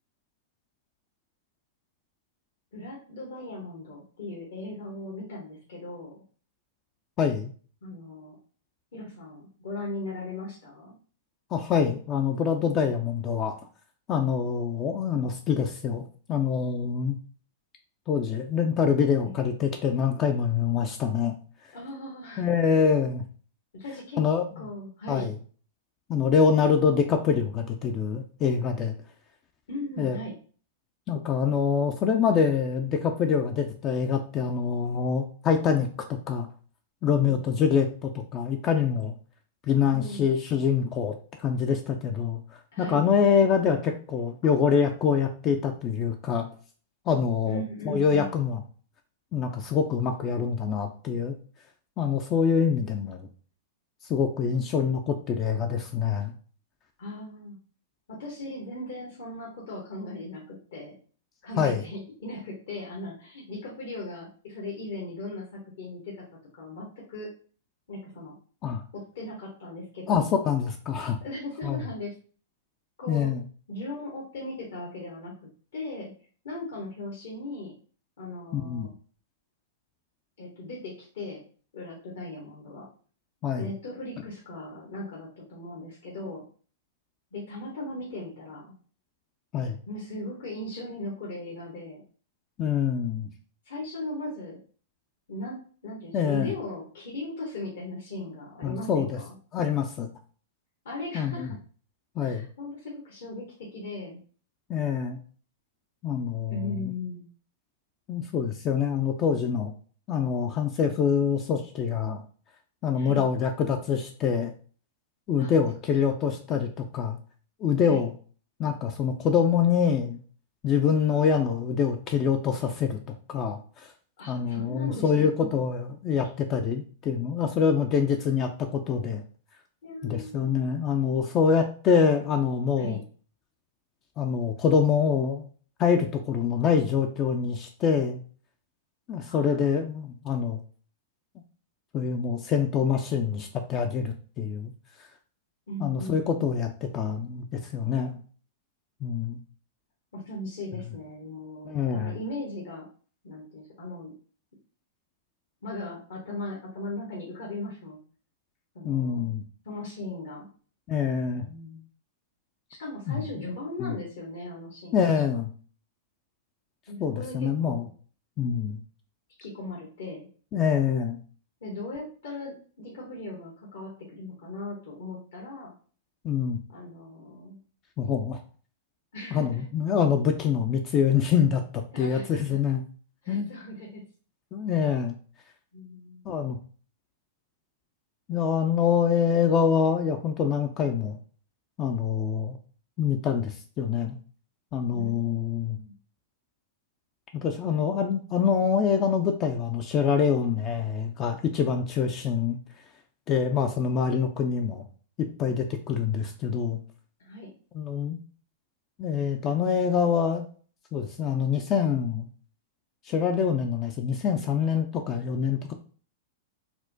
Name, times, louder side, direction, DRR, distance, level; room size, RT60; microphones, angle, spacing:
voice 1, 2.7-6.2 7.8-8.4 8.9-10.9 19.2-19.3 21.7-22.5 23.7-24.2 24.6-25.3 29.7-30.3 39.9-40.3 42.7-43.1 47.5-48.3 57.0-57.6 58.1-60.9 61.4-66.2 66.6-67.3 67.9-68.4 68.9-70.3 71.2-72.1 73.0-73.3 73.7-76.1 76.4-77.7 78.2-78.9 80.4-81.4 81.7-82.9 83.6-86.5 87.3-88.7 89.9-92.0 93.6-94.6 95.3-99.3 100.8-101.6 102.2-104.2 106.5-107.2 112.9-113.2 115.4-115.5 117.8-118.0 124.2-125.2 129.8-130.9 132.8-133.0 139.3-139.6 145.7-146.5 150.1-152.8 153.2-154.1 155.6-158.0 158.7-159.3 159.6-160.5 161.4-161.8 162.8-165.0 166.9-167.9 169.4-170.3 171.6-175.7 176.7-177.6 179.1-179.6 181.9-182.6 183.2-184.0 185.7-186.2 194.9-195.9 207.2-207.5, left 2 dB, 65° left, -3 dB, 1.0 m, -38 dB
voice 2, 7.2-7.5 11.5-13.5 14.1-16.0 16.3-17.2 18.1-21.3 22.4-23.2 24.2-24.4 25.1-25.3 26.1-28.9 30.0-30.2 31.1-36.5 37.0-39.1 39.6-46.5 47.1-48.6 49.3-51.4 52.0-53.3 54.0-56.3 61.6-61.8 68.6-68.8 70.1-71.2 71.6-71.8 73.1-73.4 78.5-78.9 83.4-83.7 89.5-89.8 92.6-93.3 96.1-96.5 98.6-99.2 99.5-100.1 101.1-101.5 102.2-102.5 104.7-105.2 106.0-106.9 108.1-109.7 110.1-112.2 112.8-114.5 115.3-117.2 117.6-118.1 118.6-120.2 120.6-123.0 123.3-123.9 124.3-129.2 130.0-133.0 134.2-135.5 135.8-138.2 139.1-140.6 141.9-144.7 145.8-148.2 149.0-149.4 151.6-152.2 158.8-159.4 160.9-161.5 163.1-163.2 163.8-164.0 164.9-165.5 167.0-167.8 168.4-168.8 170.5-171.2 176.2-176.6 178.0-178.4 179.3-182.8 183.3-183.5 184.5-185.2 186.3-186.6 188.3-191.2 191.8-192.6 193.0-194.2 194.7-195.8 197.3-202.6 203.3-204.9 205.4-206.8 207.7-208.2 209.0-210.4 210.9-212.3 213.0-215.7, left 7 dB, 35° left, 4 dB, 0.4 m, -25 dB
4.2 x 2.1 x 2.6 m, 0.41 s
hypercardioid pair, 105°, 0 cm